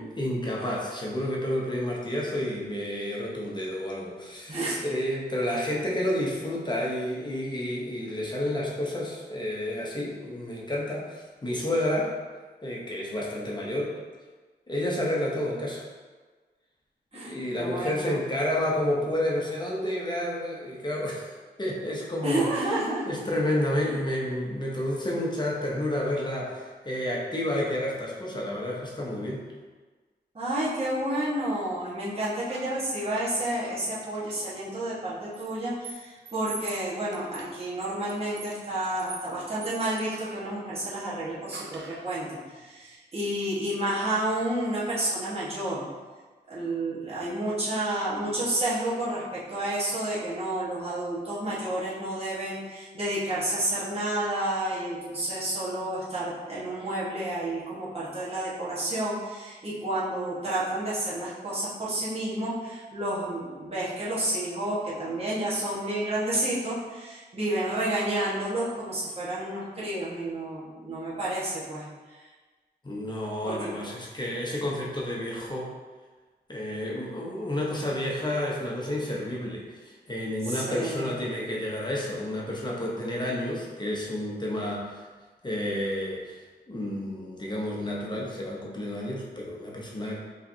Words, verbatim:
Incapaz. Seguro que tú me pegas martillazo y me roto un dedo o algo. Eh, pero la gente que lo disfruta y, y, y, y le salen las cosas eh, así, me encanta. Mi suegra, eh, que es bastante mayor, ella se arregla todo en casa. Y la mujer se encarga como puede, no sé dónde, y, y claro, es como, es tremenda, me, me, me produce mucha ternura verla eh, activa y que haga estas cosas, la verdad es que está muy bien. Ay, qué bueno. Me encanta que ella reciba ese, ese apoyo, ese aliento de parte tuya, porque, bueno, aquí normalmente está, está bastante mal visto que una mujer se las arregle por su propia cuenta. Y, y más aún una persona mayor. El, hay mucha, mucho sesgo con respecto a eso de que no, los adultos mayores no deben dedicarse a hacer nada y entonces solo estar en un mueble ahí como parte de la decoración. Y cuando tratan de hacer las cosas por sí mismos, los, ves que los hijos, que también ya son bien grandecitos, viven regañándolos como si fueran unos críos, y no, no me parece, pues. No, Porque, además es que ese concepto de viejo, eh, una cosa vieja es una cosa inservible. Eh, ninguna sí. persona tiene que llegar a eso. Una persona puede tener años, que es un tema... Eh, digamos, natural, se van cumpliendo años, pero una persona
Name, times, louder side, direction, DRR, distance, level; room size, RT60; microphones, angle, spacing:
voice 1, 0.0-4.6 4.8-12.1 12.6-14.0 14.7-15.8 17.1-21.3 21.6-22.5 23.1-29.4 72.8-75.7 76.5-85.1 85.4-86.4 86.7-90.2, left 1 dB, 25° left, -3 dB, 0.8 m, -30 dB
voice 2, 4.5-4.8 17.1-18.2 22.2-23.0 30.3-45.8 46.5-71.8 73.4-73.7 80.4-81.1, right 1 dB, 35° right, -9 dB, 1.4 m, -30 dB
sound 1, 32.5-34.4 35.3-40.5 41.5-42.1, right 3 dB, 85° right, 0.5 m, -44 dB
5.5 x 3.2 x 2.7 m, 1.3 s
wide cardioid pair, 110°, 18 cm